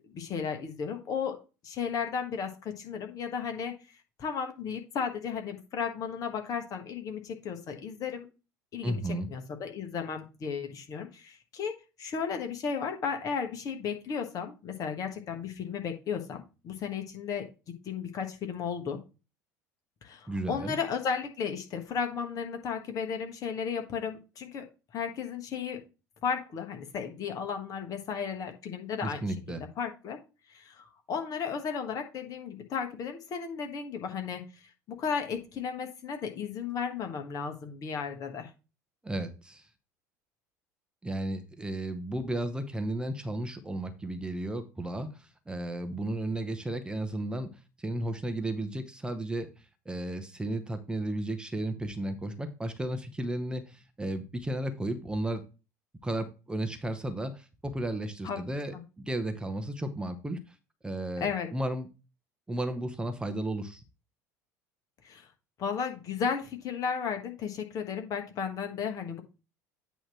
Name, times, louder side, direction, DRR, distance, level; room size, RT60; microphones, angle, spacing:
voice 1, 0.1-1.4 1.6-3.7 4.2-8.2 8.7-9.0 9.3-17.5 17.8-19.0 20.0-24.6 24.9-25.8 26.2-30.2 30.5-34.4 34.9-38.5 58.2-58.4 58.7-58.8 61.2-61.5 65.0-65.3 65.6-69.2, left 6 dB, 40° left, 5 dB, 1.4 m, -34 dB
voice 2, 8.8-9.3 20.3-20.8 29.0-29.6 39.0-39.7 41.0-47.5 47.8-49.5 49.9-55.4 56.0-60.4 60.8-61.9 62.5-63.8, right 1 dB, 10° right, 7 dB, 0.9 m, -34 dB
8.8 x 3.0 x 6.1 m, 0.31 s
figure-of-eight pair, 70°, 9 cm